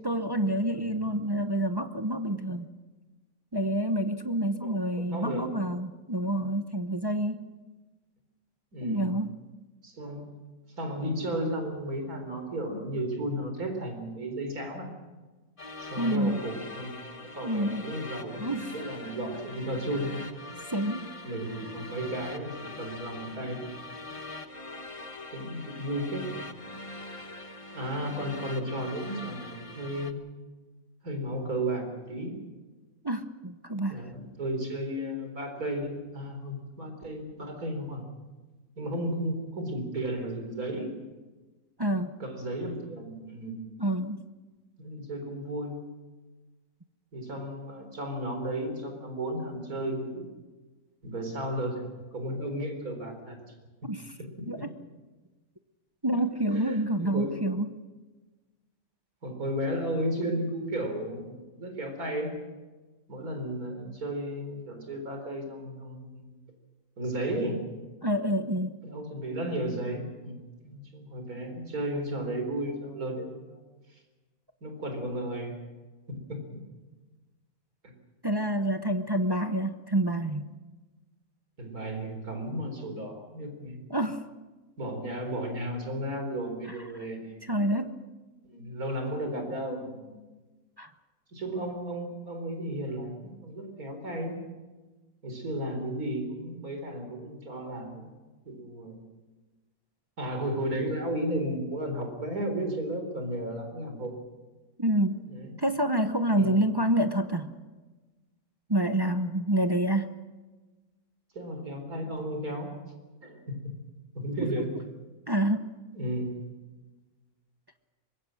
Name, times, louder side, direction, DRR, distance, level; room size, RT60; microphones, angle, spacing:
voice 1, 0.0-2.7 3.5-7.5 8.8-9.3 16.0-16.4 17.4-17.8 18.4-18.7 19.3-19.4 20.7-21.1 33.0-34.0 41.8-42.2 43.8-44.2 53.8-54.0 54.5-54.7 56.0-57.7 68.0-68.8 78.2-80.5 83.9-84.2 87.4-88.0 90.8-90.9 104.8-105.3 105.6-107.5 108.7-110.1 114.4-114.5 115.3-115.7, right 1 dB, 20° right, 7 dB, 0.7 m, -28 dB
voice 2, 0.7-1.1 4.5-5.4 8.7-9.1 9.8-10.4 10.8-14.9 15.8-18.5 18.7-20.2 21.2-23.8 25.3-26.4 27.7-30.2 31.0-32.3 33.9-38.0 38.8-41.0 42.2-43.6 44.8-45.8 47.1-50.3 51.0-51.9 52.1-53.4 53.8-53.9 54.4-54.7 56.5-57.4 59.2-62.3 63.1-66.3 67.0-67.7 68.8-73.6 74.6-75.6 76.1-76.4 77.8-77.9 81.6-83.8 84.8-87.5 88.5-90.2 91.3-94.4 95.2-98.0 98.5-99.0 100.2-104.1 105.3-105.6 106.4-106.6 111.3-112.7 113.2-113.8 114.1-114.8 115.9-116.5, right 1 dB, 75° right, 5 dB, 4.5 m, -34 dB
sound 1, 15.6-30.1, left 2 dB, 25° left, 1.2 m, -42 dB
24.5 x 21.5 x 6.3 m, 1.2 s
omnidirectional pair, 1.6 m